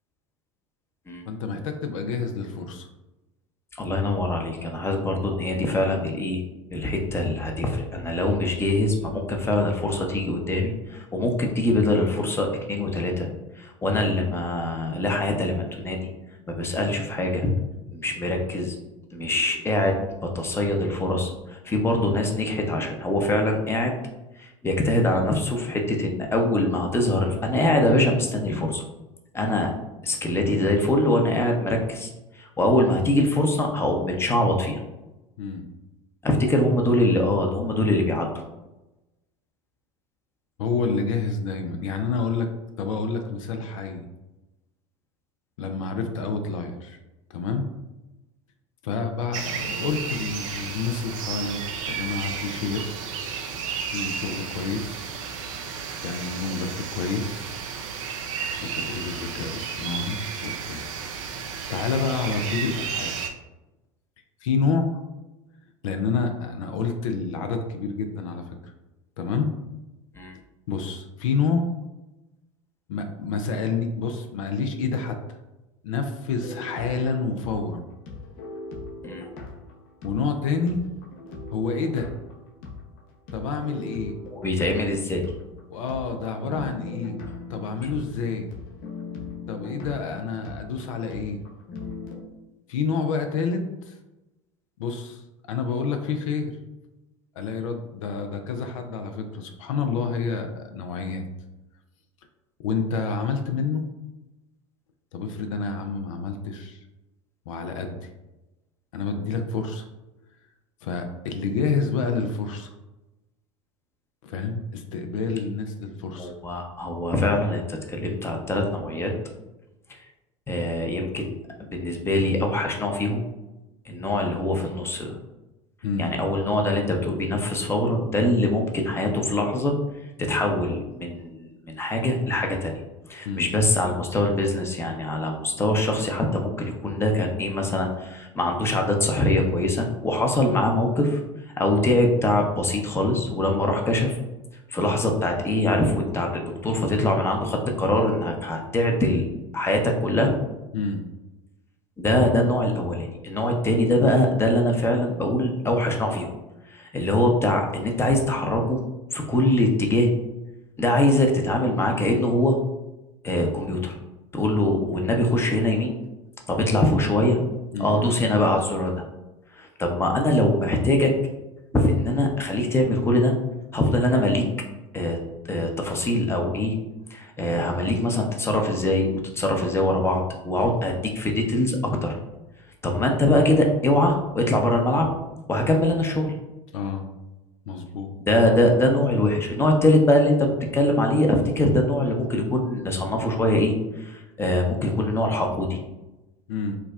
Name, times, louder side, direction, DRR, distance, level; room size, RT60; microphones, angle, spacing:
voice 1, 1.3-2.9 35.4-35.7 40.6-42.5 42.8-44.1 45.6-47.0 47.3-47.7 48.8-53.0 53.9-55.1 56.0-57.6 58.6-60.9 61.7-63.2 64.4-64.9 65.8-68.7 69.2-69.5 70.7-71.7 72.9-75.4 75.8-77.8 80.0-80.9 81.5-82.1 83.3-84.2 85.7-87.2 87.5-88.5 89.5-91.4 92.7-94.0 94.8-96.5 97.4-101.3 102.6-103.8 105.1-106.8 107.5-108.1 108.9-109.9 110.8-112.7 114.2-116.3 125.8-126.1 133.3-133.5 150.7-151.0 167.7-168.0 180.6-180.8 186.7-187.1 187.7-188.1 196.5-196.8, left 5 dB, 75° left, 6 dB, 0.4 m, -28 dB
voice 2, 3.8-6.4 6.7-16.0 16.5-17.5 17.9-18.7 19.1-20.0 20.2-23.9 24.4-28.8 29.3-29.7 30.0-32.1 32.4-34.8 36.2-38.3 70.2-70.3 79.0-79.2 84.3-85.2 116.2-119.1 119.9-120.0 120.5-121.3 121.6-123.2 123.9-125.2 126.0-129.7 130.2-132.8 133.1-141.2 141.6-144.2 144.7-149.3 149.5-150.3 152.0-156.3 156.7-158.8 159.1-160.1 160.8-162.6 163.2-164.0 164.3-166.0 166.5-167.4 167.8-169.0 169.5-171.1 171.7-173.3 173.7-174.5 174.9-175.2 175.5-176.7 177.1-182.2 182.8-185.1 185.5-186.3 188.3-190.5 190.7-195.8, left 1 dB, 15° left, 2 dB, 0.6 m, -23 dB
sound 1, 49.3-63.3, right 6 dB, 75° right, 0.5 m, -33 dB
sound 2, 76.4-80.4 80.7-92.2, left 3 dB, 55° left, 0.8 m, -39 dB
4.5 x 2.1 x 2.4 m, 1.0 s
hypercardioid pair, 85°, 17 cm